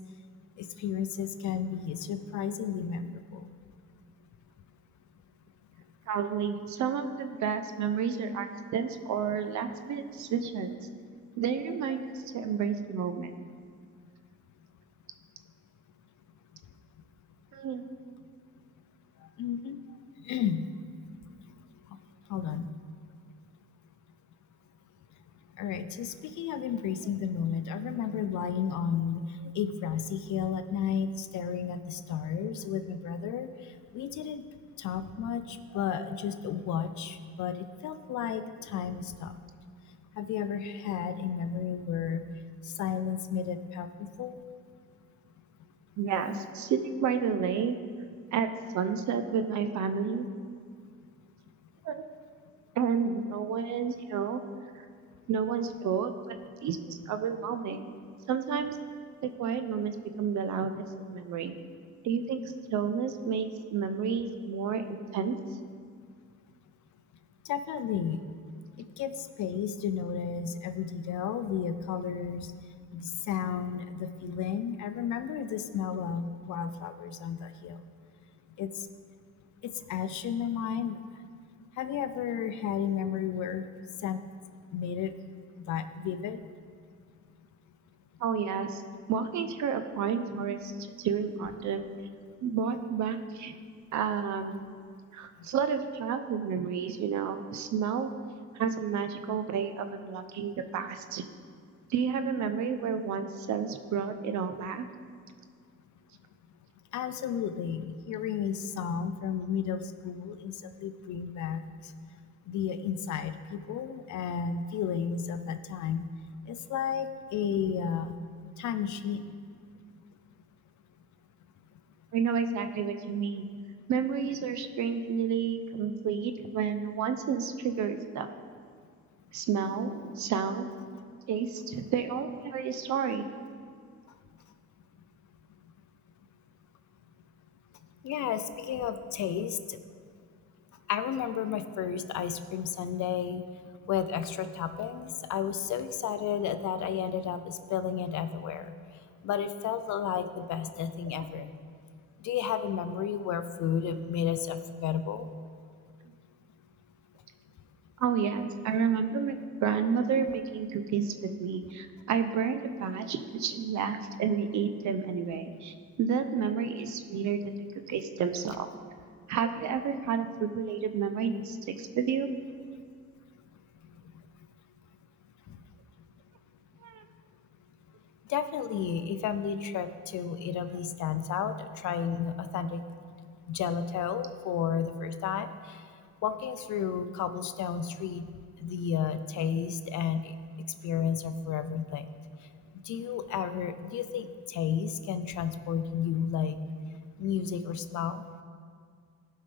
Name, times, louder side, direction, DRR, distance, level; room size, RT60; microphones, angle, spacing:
voice 1, 0.6-3.5 19.4-19.8 20.2-20.6 22.3-22.7 25.6-29.2 29.5-33.5 33.9-34.4 34.8-39.3 40.2-42.2 42.8-44.4 67.5-68.2 69.0-72.5 72.9-77.8 78.6-78.7 79.6-81.0 81.8-83.7 84.0-84.2 84.7-85.1 85.7-86.4 106.9-111.6 112.5-116.0 116.4-118.2 118.6-119.3 138.0-139.8 140.9-143.4 143.9-148.7 149.2-151.5 152.2-155.3 178.3-182.8 183.5-185.8 186.2-188.2 188.6-190.3 190.8-192.1 192.9-196.6 197.2-198.3, left 8 dB, 70° left, 11 dB, 0.6 m, -32 dB
voice 2, 6.1-10.8 11.4-13.3 17.5-17.8 46.0-47.8 48.3-48.5 48.7-50.3 51.8-52.0 52.8-54.4 55.3-56.4 56.6-57.9 58.3-58.8 59.2-61.5 62.0-62.4 62.7-65.4 88.2-88.8 89.1-91.9 92.4-93.6 93.9-94.6 95.1-98.1 98.6-101.2 101.9-104.9 122.1-123.5 123.9-128.3 129.3-130.7 131.3-133.3 151.1-151.2 158.0-159.4 159.6-168.7 169.3-172.3 176.8-177.0, right 7 dB, 70° right, 9 dB, 0.7 m, -31 dB
15.0 x 5.5 x 3.4 m, 2.1 s
cardioid pair, 90°, 30 cm